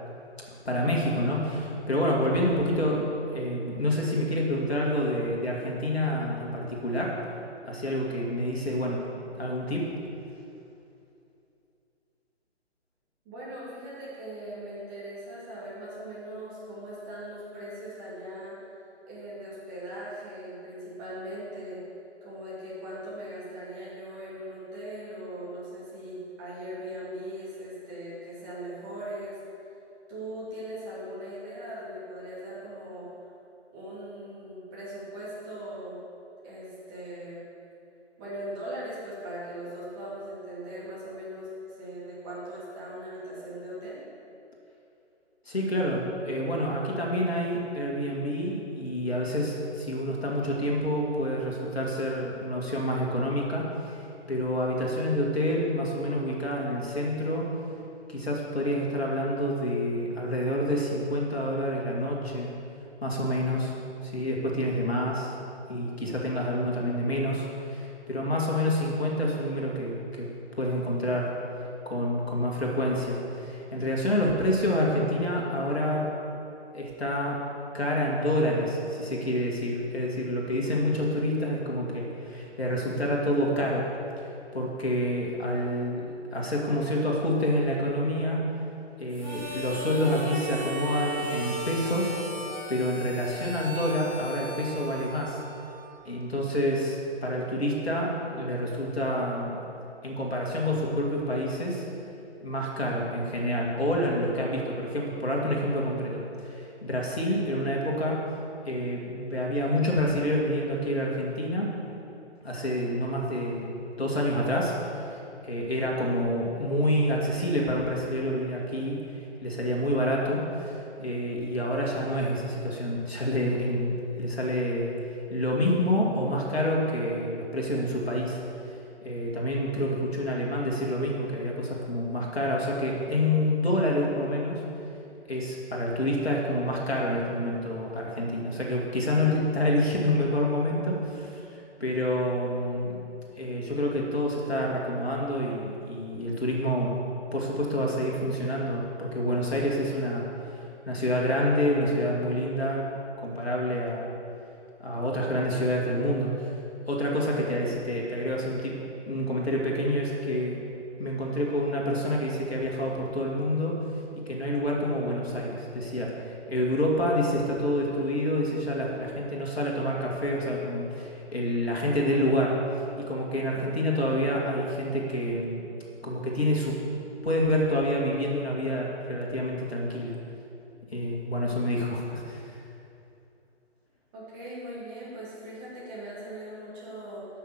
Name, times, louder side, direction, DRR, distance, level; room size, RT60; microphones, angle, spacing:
voice 1, 0.7-7.1 7.6-9.9 45.5-54.0 54.3-57.5 58.1-62.5 63.0-63.7 64.0-65.3 65.7-70.3 70.6-71.3 71.9-76.1 76.7-77.4 77.7-83.9 84.2-86.0 86.3-88.4 89.0-92.2 92.7-95.4 96.1-99.6 100.0-101.9 102.4-108.2 108.6-111.7 112.4-114.7 115.1-115.2 115.4-119.0 119.4-124.9 125.3-128.4 129.0-134.6 135.3-143.0 143.4-146.9 147.3-150.6 150.9-152.9 153.2-154.1 154.8-156.6 156.9-158.8 159.1-160.6 161.0-163.8 164.3-172.6 173.0-175.6 176.0-176.8 177.2-180.2 180.9-182.5, left 1 dB, 60° left, -2 dB, 2.2 m, -28 dB
voice 2, 13.2-18.6 19.0-21.8 22.2-29.6 30.1-33.1 33.7-36.0 36.4-37.4 38.2-44.0 173.5-173.8 184.1-187.4, right 1 dB, 20° right, -9 dB, 2.9 m, -39 dB
Harmonica, 89.1-96.0, right 1 dB, ahead, 1.8 m, -37 dB
11.0 x 6.0 x 6.7 m, 2.7 s
figure-of-eight pair, 145°, 35 cm